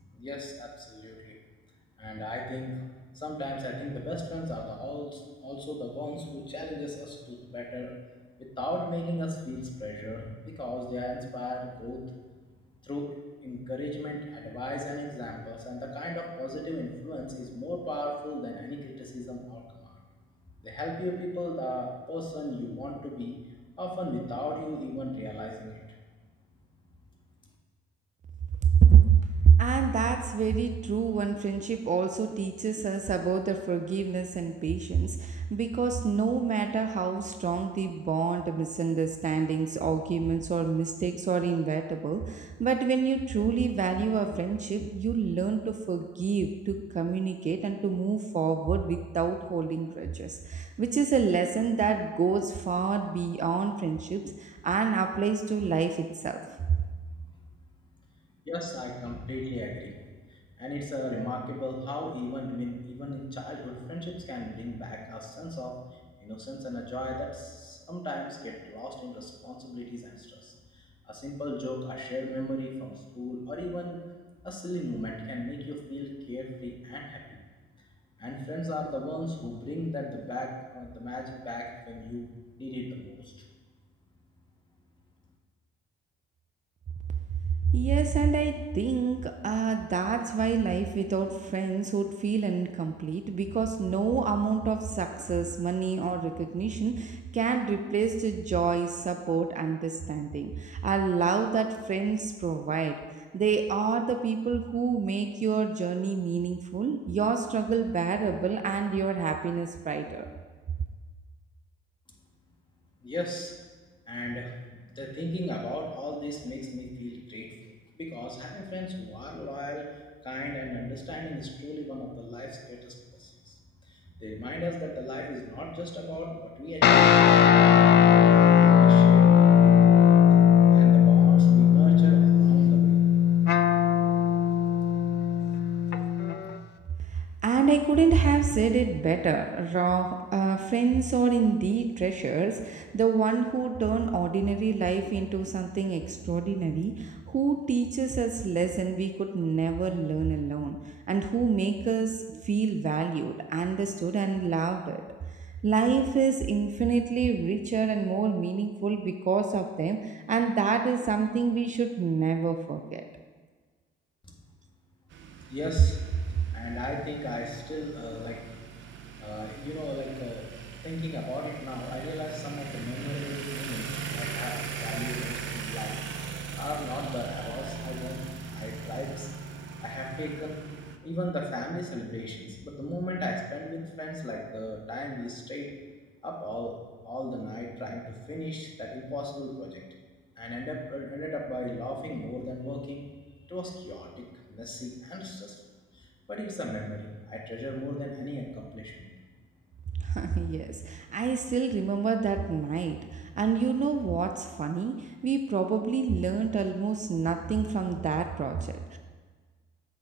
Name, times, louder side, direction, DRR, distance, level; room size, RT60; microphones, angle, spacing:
voice 1, 0.1-1.4 2.0-2.8 3.1-7.9 8.4-12.0 12.8-13.1 13.4-19.9 20.6-23.4 23.8-25.8 58.4-59.9 60.3-74.0 74.4-77.4 78.2-82.3 82.6-83.3 113.0-113.5 114.1-123.6 123.8-129.7 130.7-133.0 165.5-166.0 166.5-168.6 169.2-170.5 170.8-176.0 176.6-178.2 178.5-179.3 179.8-180.6 181.0-185.7 186.2-186.8 187.0-189.8 190.4-193.1 193.5-195.6 195.9-199.1, left 1 dB, 25° left, 0 dB, 1.8 m, -36 dB
voice 2, 28.7-29.2 29.4-56.6 87.7-110.3 137.0-155.0 155.3-163.0 200.0-209.0, right 6 dB, 40° right, 7 dB, 0.5 m, -27 dB
sound 1, 126.8-136.5, left 9 dB, 60° left, 0.6 m, -18 dB
sound 2, 165.1-181.0, right 6 dB, 70° right, 0.8 m, -39 dB
7.5 x 7.0 x 4.9 m, 1.4 s
cardioid pair, 90°, 20 cm